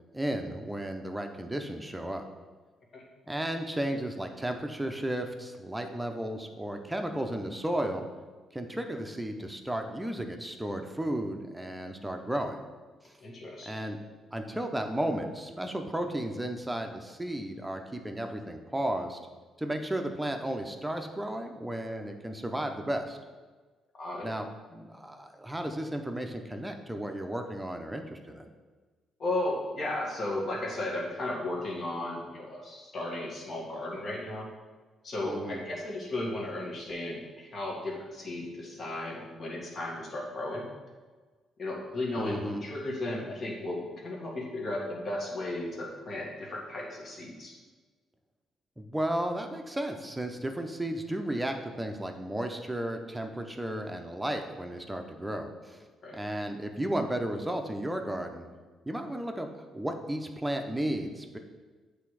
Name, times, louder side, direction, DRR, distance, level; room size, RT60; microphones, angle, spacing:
voice 1, 0.1-2.2 3.3-8.0 8.5-12.6 13.0-13.1 13.6-14.0 14.3-19.2 19.6-23.2 24.2-28.4 35.2-35.6 42.2-42.6 48.8-55.8 56.1-58.5 58.9-61.4, right 1 dB, 10° right, 5 dB, 0.7 m, -34 dB
voice 2, 13.2-13.8 24.0-24.3 29.2-34.5 35.0-40.7 41.6-47.5 56.0-56.2, left 1 dB, 50° left, -2 dB, 1.7 m, -35 dB
8.1 x 3.5 x 4.8 m, 1.4 s
cardioid pair, 90°, 0 cm